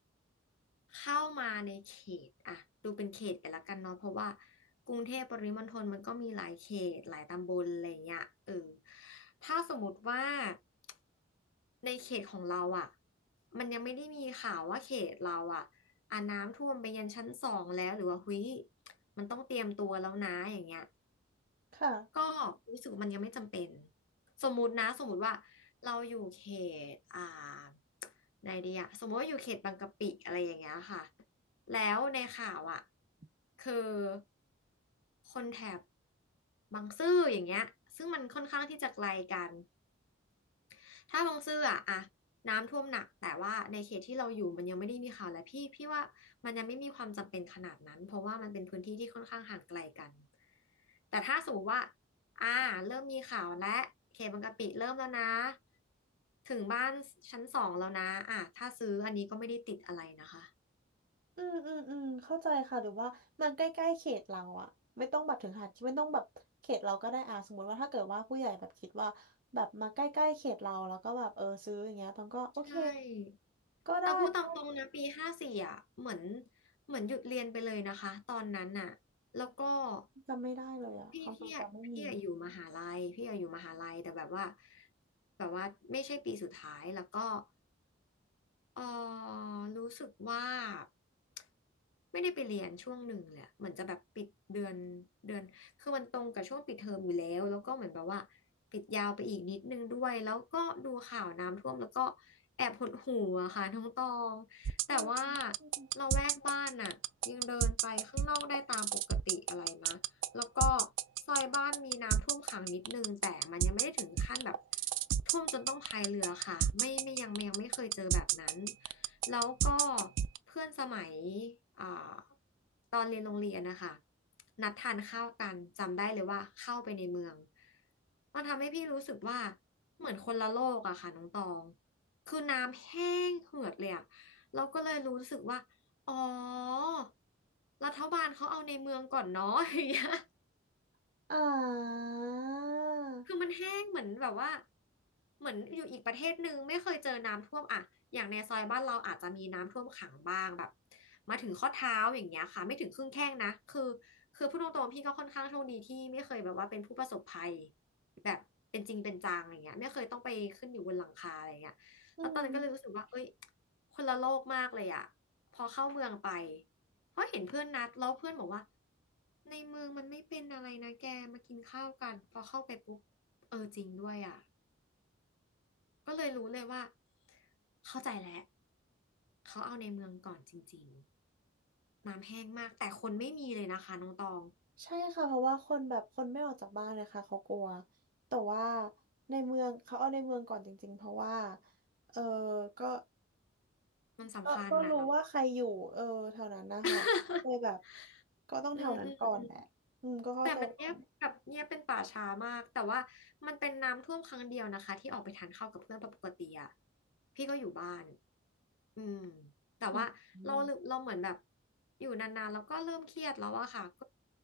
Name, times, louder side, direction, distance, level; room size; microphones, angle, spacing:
voice 1, 0.9-4.5 4.9-10.6 11.8-12.9 13.5-15.7 16.1-18.7 19.2-20.9 22.2-23.9 24.4-28.1 28.4-31.1 31.7-32.8 33.6-34.2 35.3-35.8 36.7-37.7 38.0-39.7 40.7-42.1 42.4-50.3 51.1-51.9 52.4-55.6 56.5-60.5 72.7-73.3 74.1-76.4 76.9-79.0 79.3-80.1 81.1-81.7 82.0-84.9 85.4-87.4 88.8-90.9 92.1-98.3 98.7-105.6 105.9-107.0 107.3-110.0 110.3-110.9 111.3-114.6 115.3-120.1 120.5-122.2 122.9-124.0 124.6-127.5 128.3-129.6 130.0-131.7 132.3-135.6 136.1-137.1 137.8-140.3 143.3-144.6 145.4-147.9 148.1-157.7 158.2-158.4 158.7-163.3 163.9-165.1 165.5-166.6 167.2-168.6 169.5-173.0 173.5-174.4 176.1-176.9 177.8-178.4 179.4-181.0 182.0-184.5 194.2-195.1 196.8-197.5 197.9-198.1 198.7-199.5 200.4-206.7 207.4-208.2 209.0-209.5 209.8-211.4 212.0-214.0, left 5 dB, 85° left, 0.7 m, -38 dB
voice 2, 21.7-22.1 61.4-64.7 65.0-66.2 66.7-68.7 68.9-69.3 69.5-73.0 73.9-74.5 80.3-82.2 104.9-105.4 105.8-105.9 141.3-143.3 162.2-162.6 184.8-187.8 188.3-188.9 189.3-191.6 192.1-193.0 194.4-197.0 197.4-197.8 198.5-199.6 200.0-200.7 209.9-210.0 210.4-210.7, right 2 dB, 45° right, 1.0 m, -36 dB
sound 1, 104.7-120.4, right 9 dB, 80° right, 0.3 m, -31 dB
4.1 x 3.3 x 2.2 m
head